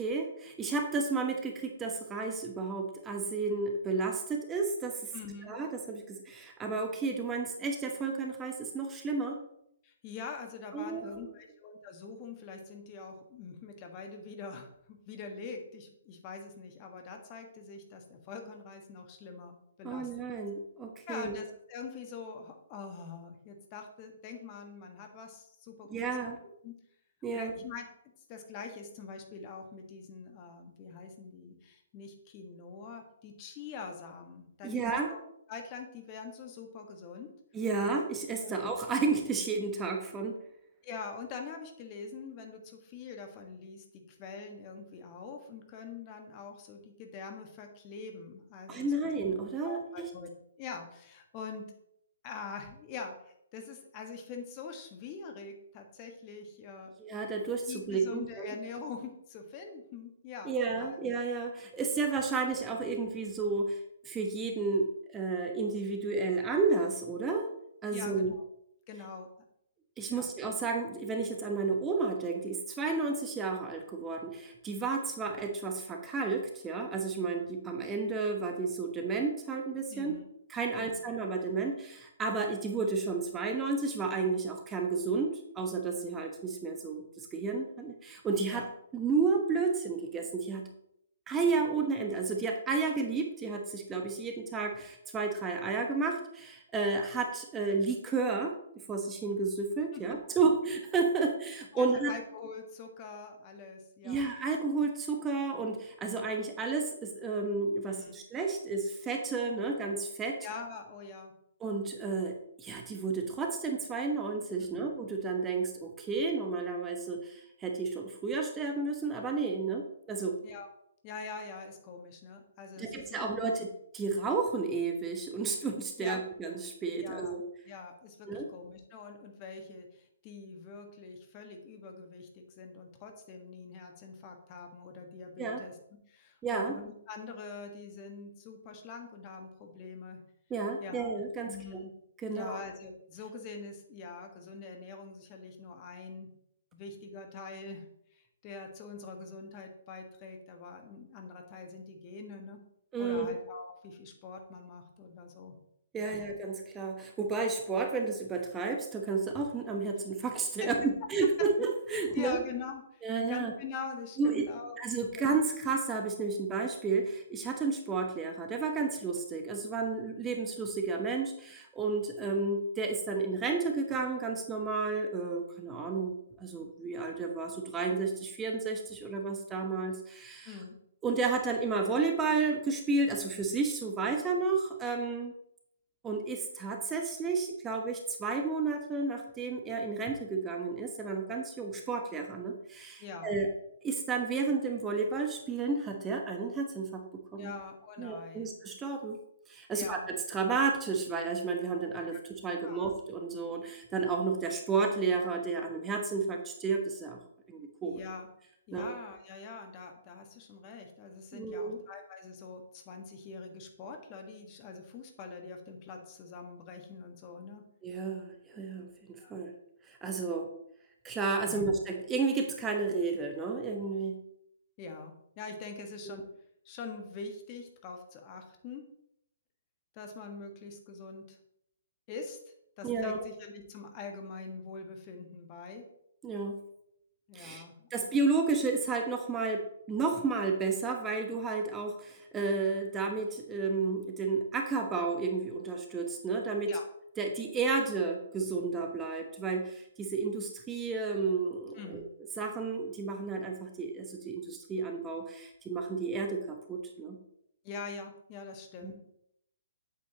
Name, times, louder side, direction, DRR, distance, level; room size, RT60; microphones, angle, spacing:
voice 1, 0.0-5.1 5.5-9.4 10.7-11.2 19.8-21.4 25.9-26.4 27.2-27.5 34.6-35.1 37.5-40.4 48.7-50.0 57.0-58.5 60.4-67.5 67.8-68.3 70.0-80.1 80.5-88.6 88.9-90.7 91.3-98.6 98.9-102.1 104.0-110.5 111.6-120.4 122.8-123.7 123.9-127.4 128.3-128.5 135.4-135.6 136.4-136.7 140.5-141.5 142.2-142.6 152.9-153.3 155.9-162.4 163.0-163.5 164.2-164.5 164.8-180.6 181.0-185.3 186.0-193.5 193.8-197.0 197.3-197.5 198.0-199.2 199.5-207.2 207.5-207.9 208.7-208.9 211.3-211.8 217.8-218.9 219.3-219.5 219.9-220.5 221.0-224.2 232.8-233.2 236.2-236.6 237.3-237.6 237.9-246.7 247.2-252.0 252.4-257.2 258.8-258.9, right 4 dB, 15° right, 2 dB, 1.1 m, -32 dB
voice 2, 5.1-5.5 9.8-20.1 20.4-20.5 21.1-26.2 26.6-26.7 27.3-27.8 28.3-35.2 35.5-37.3 38.4-38.6 40.8-48.9 49.6-50.3 50.6-51.7 52.2-56.9 57.7-60.5 60.8-61.0 67.9-68.5 68.9-69.3 70.0-70.3 79.9-80.2 80.7-81.0 88.4-88.7 99.9-100.2 101.7-104.2 107.8-108.2 110.4-111.3 114.6-114.9 120.4-120.7 121.0-123.6 126.0-126.2 126.9-127.3 127.6-135.8 136.1-140.2 140.8-141.1 141.4-141.9 142.3-146.3 146.7-147.8 148.1-152.6 153.0-155.6 156.0-156.2 160.6-160.7 162.1-164.8 165.1-165.3 180.4-180.8 193.0-193.4 197.4-198.5 199.7-200.1 202.1-202.2 202.6-202.9 207.8-208.3 208.7-217.6 219.2-219.4 221.5-221.7 224.8-226.3 226.6-228.8 229.9-231.4 232.1-235.9 237.3-237.9 246.6-246.8 251.7-252.0 257.6-259.0, left 5 dB, 30° left, 3 dB, 1.5 m, -44 dB
9.3 x 8.4 x 3.0 m, 0.72 s
figure-of-eight pair, 125°, 0 cm